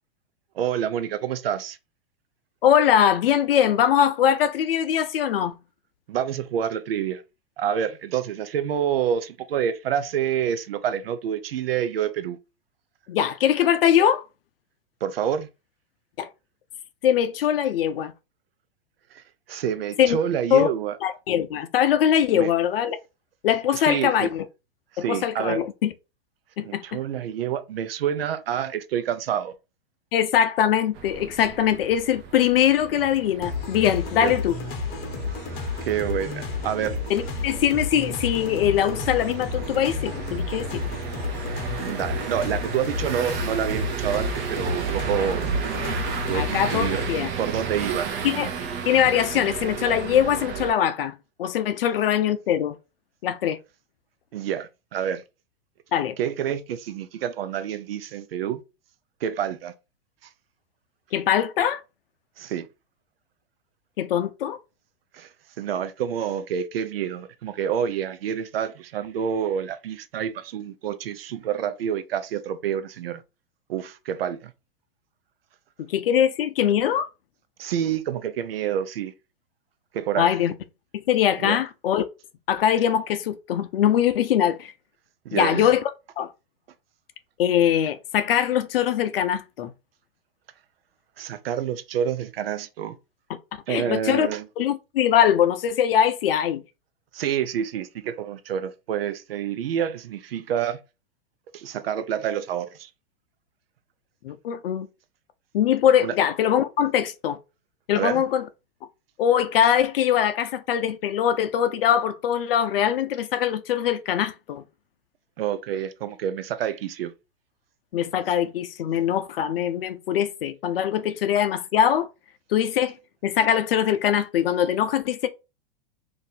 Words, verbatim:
Hola Mónica, ¿cómo estás? Hola, bien, bien. ¿Vamos a jugar la trivia hoy día, sí o no? Vamos a jugar la trivia. A ver, entonces hacemos un poco de frases locales, ¿no? Tú de Chile y yo de Perú. Ya, ¿quieres que parta yo? Por favor. Ya. Se me echó la yegua. Se me Se me echó la echó yegua. la yegua. ¿Sabes lo que es la Me... yegua, verdad? La, la esposa del Sí, sí, caballo. sí. La esposa Sí, del a ver, caballo. se me echó la yegua. Me suena a estoy cansado. Exactamente, exactamente. Es el primero que la adivina. Bien, dale tú. Qué buena. A ver, Tenés que decirme si, si eh, la usa la misma tú en tu país. Sí, tenés que decir. dale. No, la que tú has dicho no, no la había escuchado antes, pero un poco tuve que Acá todo intuir bien. por dónde iba. Tiene, tiene variaciones. Se me echó la yegua, se me echó la vaca. O se me echó el rebaño entero. Las tres. Ya, a ver. Dale. ¿Qué crees que significa cuando alguien dice en Perú? ¿Qué palta? ¿Qué palta? Sí. ¿Qué tonto? No, es como que, qué miedo. Es como que, oye, ayer estaba cruzando la pista y pasó un coche súper rápido y casi atropella a una señora. Uf, qué palta. ¿Qué quiere decir? ¿Qué miedo? Sí, como que qué miedo, sí. Qué Ay, coraje. Dios mío. ¿Qué sería Ya, acá? Hoy, acá diríamos qué susto, no muy original. ya Ya, yo voy ves. con eh, sacar los choros del canasto. Sacar los choros del canasto. Los choros de Eh, Molusco y Balbo, no sé si allá hay, si hay. sí, sí, sí, sí que con los choros. Pues te diría que significa sacar plata de los ahorros. Mm, mm, mm. Ni por, Una, ya, te lo pongo en contexto. Te a lo pongo en ver, contexto. Hoy, cada vez que llego a la casa está el despelote, todo tirado por todos lados. Realmente me sacan los choros del canasto. ok, es como que me saca de quicio. Me saca de quicio, me enoja, me, me enfurece. Cuando algo te chorea demasiado, tú dices, me saca los choros del canasto. Y cuando te enojas, dices,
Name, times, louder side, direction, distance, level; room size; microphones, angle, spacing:
voice 1, 0.5-1.8 6.1-7.2 7.6-12.4 15.0-15.5 19.1-19.2 19.5-21.0 22.3-22.5 23.7-24.3 24.9-25.7 26.6-29.5 34.2-34.3 35.8-37.0 41.8-45.5 46.3-47.1 47.4-48.1 54.3-55.2 56.2-58.6 59.2-59.7 62.4-62.7 65.1-65.3 65.6-73.2 73.7-74.5 77.6-79.1 79.9-80.3 81.4-81.6 85.2-85.7 91.2-93.0 93.7-94.5 97.1-100.8 101.5-102.9 106.0-106.1 107.9-108.2 115.4-117.1, right 9 dB, 80° right, 0.6 m, -28 dB
voice 2, 2.6-5.6 13.1-14.2 16.2-16.3 17.0-18.1 20.0-20.2 20.5-20.7 21.0-23.0 23.4-24.4 25.0-25.9 26.6-27.0 30.1-34.6 37.1-40.8 46.3-47.3 48.2-48.5 48.9-52.8 53.2-53.6 55.9-56.1 61.1-61.8 64.0-64.6 75.9-77.1 80.2-80.5 81.1-82.0 82.5-84.7 85.3-85.8 86.2-86.3 87.4-89.7 93.7-94.3 94.6-96.6 104.2-104.9 105.5-107.4 107.9-108.4 109.2-114.6 117.9-122.1 122.5-123.0 123.2-125.3, left 9 dB, 75° left, 0.5 m, -22 dB
sound 1, 30.9-50.7, right 7 dB, 35° right, 0.8 m, -33 dB
sound 2, 33.4-47.1, left 5 dB, 35° left, 0.8 m, -32 dB
2.7 x 2.5 x 4.0 m
hypercardioid pair, 120°, 29 cm